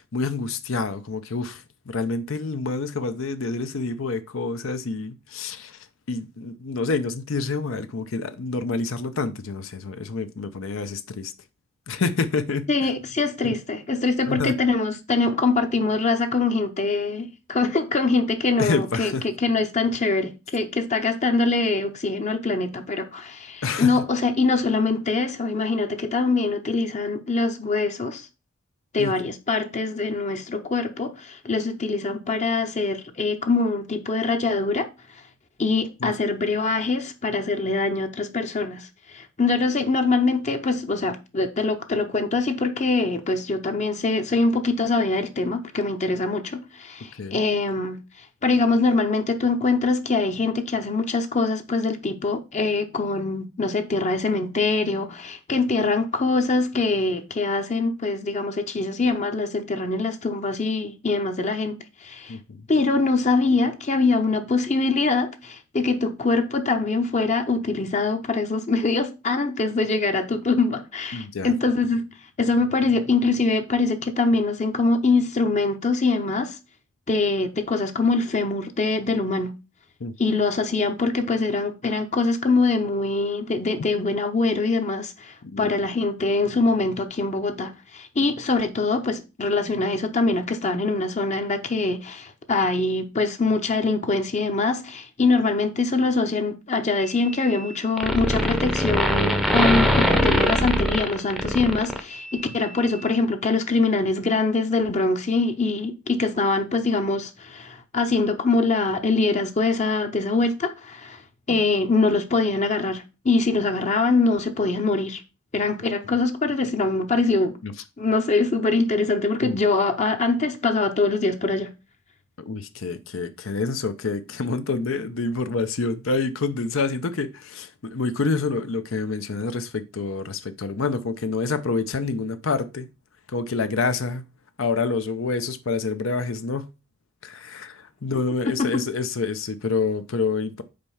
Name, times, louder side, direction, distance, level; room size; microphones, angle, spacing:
voice 1, 0.0-11.3 11.9-12.9 13.4-13.6 14.3-14.6 18.6-19.3 23.6-24.0 29.0-29.2 36.0-36.1 47.1-47.4 62.3-62.7 71.1-71.5 80.0-80.1 85.4-85.9 111.5-111.6 117.6-117.7 119.4-119.6 122.5-132.9 133.3-134.2 134.6-136.7 137.2-140.6, left 4 dB, 80° left, 0.6 m, -27 dB
voice 2, 12.7-28.3 28.9-34.9 35.6-38.9 39.1-48.0 48.4-62.4 62.7-72.0 72.4-76.6 77.1-79.5 80.2-111.2 111.5-115.2 115.5-117.6 118.0-121.7 138.6-138.8, left 3 dB, 35° left, 0.7 m, -23 dB
sound 1, 97.0-97.7 98.0-102.4, equal, ahead, 0.7 m, -22 dB
5.1 x 4.4 x 5.5 m
head